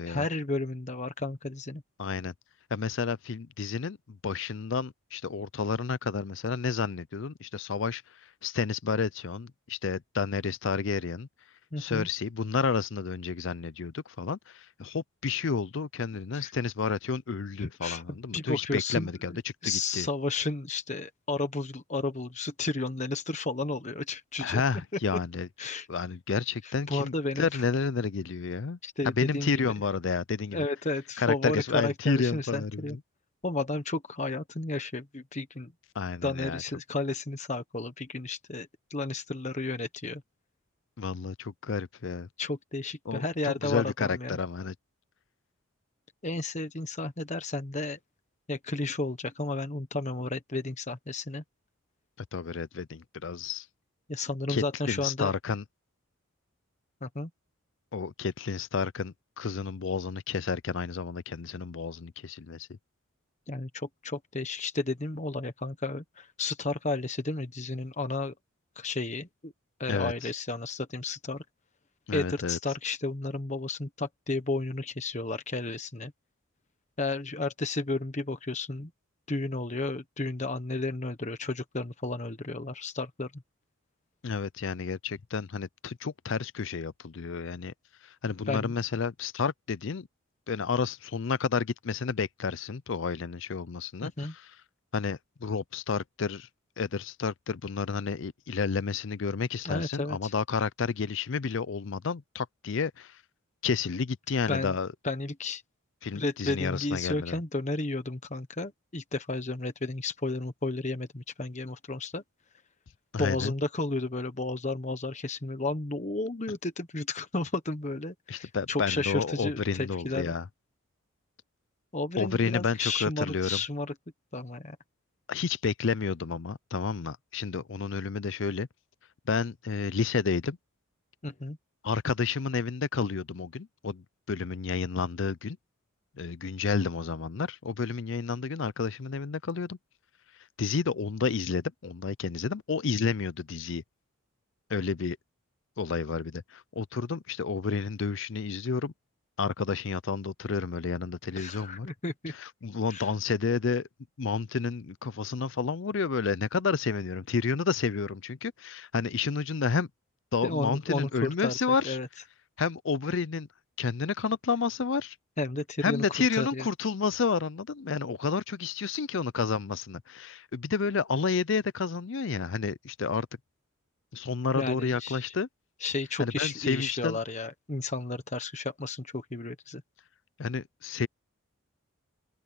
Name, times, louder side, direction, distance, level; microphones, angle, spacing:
voice 1, 0.1-1.8 11.7-12.1 16.3-16.5 17.6-18.0 18.3-19.1 19.6-24.6 25.6-25.9 26.6-27.6 28.8-29.5 30.5-33.0 33.4-35.7 36.2-40.2 42.4-44.4 46.2-48.0 48.5-51.4 54.1-55.3 57.0-57.3 63.5-68.3 68.8-69.5 69.8-71.4 72.1-76.1 77.0-78.9 79.3-83.4 88.5-88.7 94.0-94.3 99.6-100.3 104.5-104.7 105.0-105.6 106.1-112.2 113.2-120.3 121.9-123.9 124.3-124.8 131.2-131.6 151.4-152.3 152.9-153.1 160.4-161.5 161.8-162.1 165.4-166.7 174.5-175.3 175.8-179.8, left 3 dB, 35° left, 1.2 m, -32 dB
voice 2, 2.0-2.3 2.7-11.3 11.8-20.1 24.4-25.5 25.9-28.8 29.0-30.7 31.2-33.0 35.9-36.6 41.0-42.3 43.1-44.7 52.3-53.7 54.5-55.6 57.9-62.7 69.9-70.1 72.1-72.6 84.2-87.7 88.0-90.1 90.5-94.5 94.9-96.5 96.8-103.2 103.6-104.9 106.0-107.4 113.1-113.5 118.3-120.4 122.2-123.6 125.3-128.7 129.3-130.6 131.8-135.6 136.2-139.8 140.6-143.8 144.7-145.2 145.8-148.9 149.4-151.9 152.3-153.9 154.2-159.9 160.3-162.0 162.6-163.5 163.8-165.2 165.8-173.3 174.1-175.5 176.2-177.2 180.4-181.1, left 5 dB, 60° left, 0.5 m, -30 dB
head